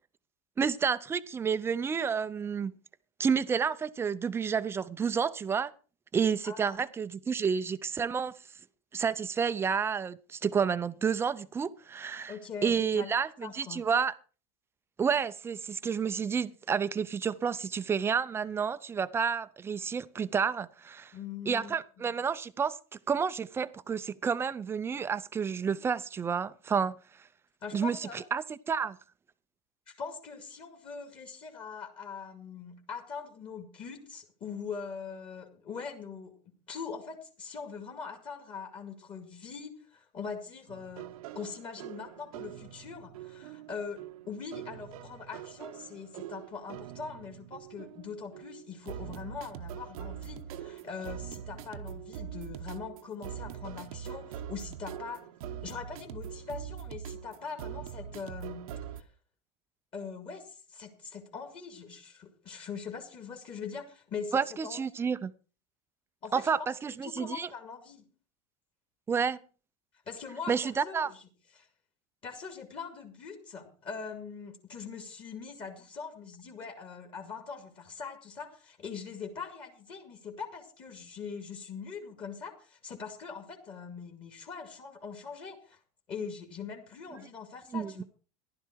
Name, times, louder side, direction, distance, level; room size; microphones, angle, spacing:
voice 1, 0.6-2.7 3.2-5.7 6.1-8.3 8.9-12.3 12.6-14.1 15.0-21.1 21.5-22.8 23.1-26.9 27.7-29.0 64.3-65.3 66.3-67.5 69.1-69.4 70.5-71.1 87.7-88.0, right 6 dB, 15° right, 0.5 m, -30 dB
voice 2, 6.4-6.9 12.3-13.1 13.4-13.8 21.1-22.1 27.6-28.3 29.9-41.1 41.3-44.0 44.3-55.2 55.6-58.7 58.9-59.1 59.9-65.1 66.2-66.5 67.0-68.1 70.1-71.2 71.6-71.7 72.2-85.8 86.1-88.0, left 5 dB, 30° left, 2.2 m, -42 dB
Happy Music, 40.7-59.0, right 9 dB, 85° right, 1.1 m, -43 dB
15.0 x 11.5 x 4.6 m
supercardioid pair, 150°, 18 cm